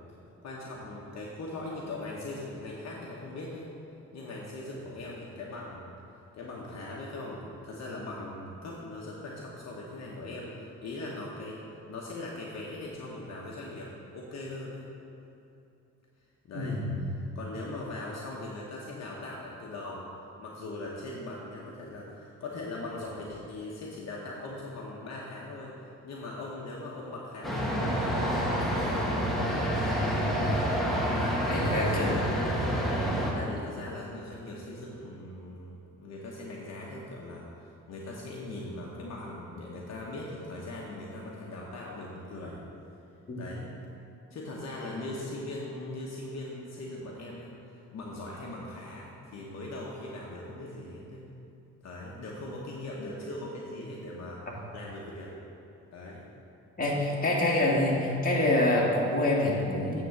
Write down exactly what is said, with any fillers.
Quan trọng cái cốt lõi như kiểu ngành xây dựng, ngành khác em không biết ấy. Nhưng ngành xây dựng của em thì cái bằng cái bằng khá với không, thật ra là bằng cấp nó rất quan trọng so với cái ngành của em. Ý là nó cái nó sẽ là cái vé để cho mình vào cái doanh nghiệp ok hơn đấy. Còn nếu mà vào xong thì người ta sẽ đào tạo từ đầu, mặc dù là trên bằng có thể là có thể là bằng giỏi thì sẽ chỉ đào tạo ông trong vòng ba tháng thôi, nhưng mà ông nếu mà ông bằng khá người ta sẽ nhìn vào cái bằng để người ta biết thời gian người ta có thể đào tạo được một người đấy. Chứ thật ra là như sinh viên như sinh viên xây dựng bọn em bằng giỏi hay bằng khá thì mới đầu khi vào đều không biết gì hết đấy, đều không có kinh nghiệm, đều chưa có cái gì để, để mà làm được việc đấy. Cái cái cái cái này, cái của em thì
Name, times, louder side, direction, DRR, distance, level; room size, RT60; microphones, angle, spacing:
voice 1, 0.4-3.7 4.1-5.9 6.3-11.6 11.9-14.9 16.4-16.8 17.3-29.8 31.4-32.3 33.3-42.6 43.4-43.7 44.3-51.3 51.8-54.4 54.7-55.3 55.9-56.2, left 2 dB, 60° left, -3 dB, 1.1 m, -40 dB
voice 2, 16.5-17.0 31.5-32.1 43.3-43.4 56.8-60.0, left 1 dB, 30° left, -4 dB, 2.0 m, -26 dB
sound 1, 27.4-33.3, equal, ahead, 1.5 m, -28 dB
9.2 x 3.8 x 7.0 m, 2.7 s
cardioid pair, 90°, 30 cm